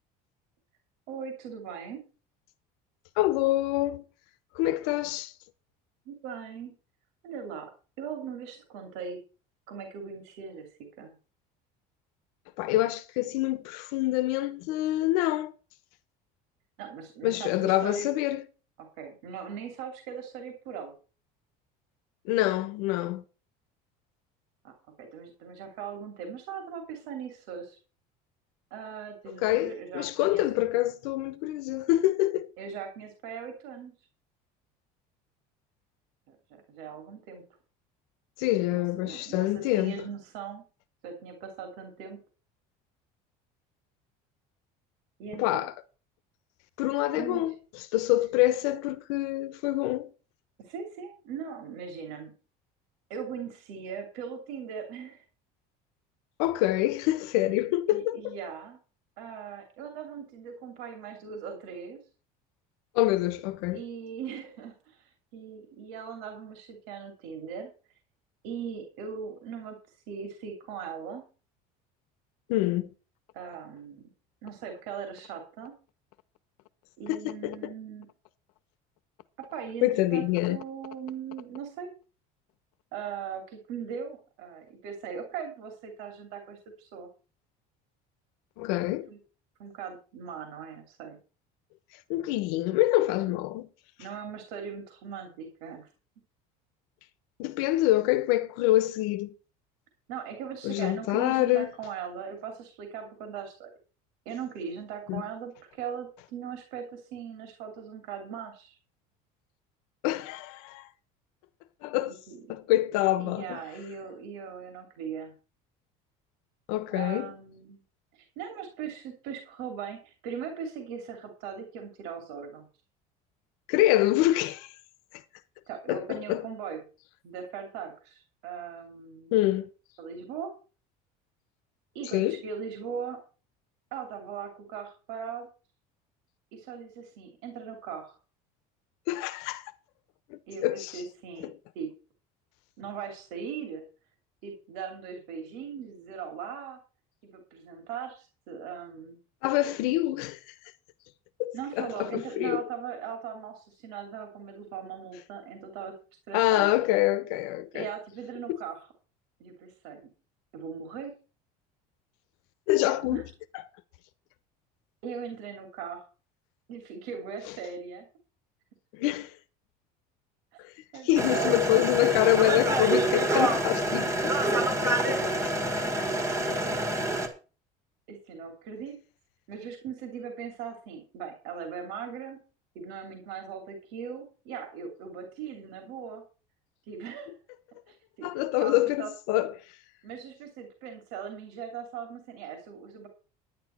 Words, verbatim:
Oi, tudo bem? Alô, como é que estás? Tudo bem. Olha lá, eu alguma vez te contei como é que eu conheci a Jéssica? Epá, eu acho que assim muito profundamente não, Não, mas nem mas sabes a adorava história. saber. Ok, não, nem sabes que é da história por ela. Não, não. Ah, ok, também, também já foi há algum tempo, mas estava, estava a pensar nisso hoje. Ah, tens Ok, de saber, eu já mas a conta-me, por conheço, acaso estou muito curiosa. eu já a conheço para aí há oito anos. Já, já, já é há algum tempo. Sim, Não, já há se- não, não sei bastante se tinhas tempo. noção, já tinha passado tanto tempo. E então, Pá, por um lado é bom, imagina. se passou depressa é porque foi bom. Sim, sim, não, imagina. Eu conhecia pelo Tinder. Ok, sério. E, e há. Ah, eu andava metida com o pai mais duas ou três Oh meu Deus, ok. e, e, e ela andava-me a chatear no Tinder e eu não me apetecia ir sair com ela. Hum, Ah, não sei, porque ela era chata e, hum, opá, e entretanto, coitadinha. hum, não sei ah, o que é que me deu ah, e pensei, ok, vou aceitar jantar com esta pessoa. Ok, Foi foi um bocado má, não é? Eu sei. um bocadinho, mas não faz mal. Não é uma história muito romântica. Depende, ok, como é que correu a seguir? Não, é que eu vou-te O explicar. Eu não queria jantar. jantar com ela. Eu posso explicar para contar a história. Eu não queria jantar com Hum. ela porque ela tinha um aspecto assim nas fotos um bocado más. E, e, Coitada. ah, e eu, e eu, eu não queria. Ok. Ahm, não, mas depois, depois correu bem. Primeiro pensei que ia ser raptada e que ia me tirar os órgãos. Credo, porque. Então, eu apanhei o comboio da Fertagos ahm, Hum, a Lisboa e quando sim. cheguei a Lisboa, ela estava lá com o carro parado e só disse assim: entra no carro. E eu pensei Deus. assim, tipo, não vais sair? Tipo, dar-me dois beijinhos, dizer olá, tipo, apresentar-te. hum. Estava frio. Não foi logo, Estava então, não, ela frio. estava ela estava mal estacionada, estava com medo de levar uma multa, então estava tipo, Ah, estressada. ok, ok, E ok. ela tipo entra no carro. E eu pensei, eu vou morrer. Já fui. Eu entrei no carro e fiquei bem séria. E ainda por cima pôs uma cara bué da cómica quando faz tipo. Isso eu não acredito. Mas depois comecei tipo, a pensar assim: bem, ela é bem magra, tipo, não é muito mais alta que eu. Yeah, eu, eu bati-lhe na boa. Tipo, tipo, Nada, estavas a só, só. pensar. Mas depois pensei: depende, se ela me injetasse alguma cena. Yeah, eu sou, eu sou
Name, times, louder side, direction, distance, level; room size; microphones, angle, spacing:
voice 1, 1.1-2.0 6.1-6.7 7.2-7.7 8.0-9.2 9.7-11.1 16.8-18.1 18.8-20.9 24.6-24.7 25.0-27.8 28.7-30.4 32.6-33.9 36.3-36.4 36.7-37.5 38.6-40.6 41.0-42.2 45.2-45.7 47.1-47.5 50.6-52.3 53.1-55.2 57.9-58.8 59.2-62.0 63.7-67.7 68.4-69.8 70.1-71.2 73.3-74.0 74.4-75.7 77.0-78.1 79.4-81.9 82.9-87.1 89.1-89.2 89.6-91.2 93.2-93.3 94.0-95.9 100.1-103.7 104.2-108.8 112.0-112.4 113.2-115.3 116.9-117.8 118.1-122.7 125.7-126.8 127.2-129.4 130.0-130.5 131.9-133.2 133.9-135.5 136.5-138.2 140.5-141.9 142.8-143.8 144.4-146.8 147.2-149.2 151.5-155.9 156.3-156.7 157.7-158.8 159.4-160.1 160.5-161.1 162.9-163.2 165.0-166.0 166.7-168.1 170.9-171.9 176.4-176.9 178.1-179.0 179.5-182.4 182.7-186.2 186.9-187.3 187.9-189.1 190.0-193.1, right 7 dB, 70° right, 2.7 m, -39 dB
voice 2, 3.2-4.0 4.5-5.3 12.6-15.5 17.2-18.4 22.2-23.2 29.4-32.5 38.4-40.0 45.4-45.7 46.8-47.5 47.9-50.1 56.4-58.4 62.9-63.8 72.5-72.9 77.1-77.7 79.8-80.6 88.6-89.1 92.1-93.7 97.4-99.3 100.6-101.7 105.1-105.2 110.0-110.9 111.8-112.1 112.5-113.6 116.7-117.3 123.7-124.7 125.9-126.5 129.3-129.7 132.1-132.4 139.1-139.7 140.3-140.9 149.4-150.4 151.4-152.6 156.3-157.9 162.7-163.2 168.9-169.3 171.0-174.4 174.8-176.1 188.2-189.5, left 16 dB, 85° left, 1.1 m, -26 dB
sound 1, 171.2-177.3, right 1 dB, 15° right, 1.7 m, -27 dB
10.5 x 10.5 x 4.4 m
cardioid pair, 175°, 18 cm